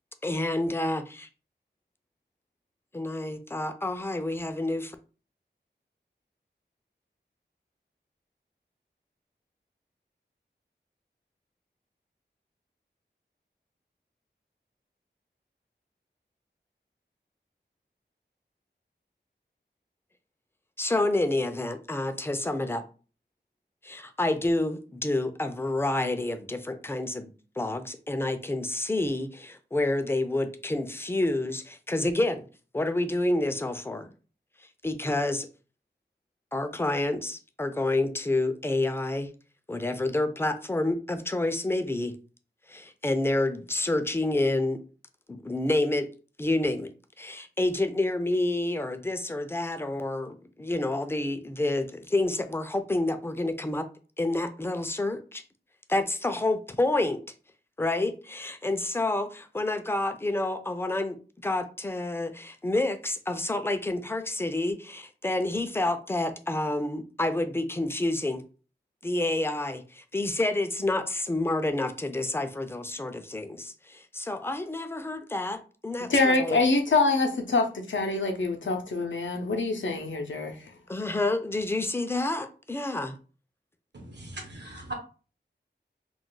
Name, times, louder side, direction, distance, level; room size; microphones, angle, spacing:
voice 1, 0.2-1.3 2.9-5.0 20.8-22.8 23.8-32.4 32.7-34.1 34.8-35.5 36.5-39.3 39.7-42.2 42.7-44.8 45.3-46.1 46.4-46.9 47.2-53.9 54.2-55.4 55.9-57.2 57.8-68.4 69.0-76.6 80.9-83.1, left 2 dB, 10° left, 0.4 m, -28 dB
voice 2, 76.1-80.7, left 3 dB, 90° left, 0.6 m, -25 dB
voice 3, 84.1-84.9, right 2 dB, 65° right, 0.9 m, -39 dB
2.4 x 2.1 x 3.8 m
wide cardioid pair, 60°, 19 cm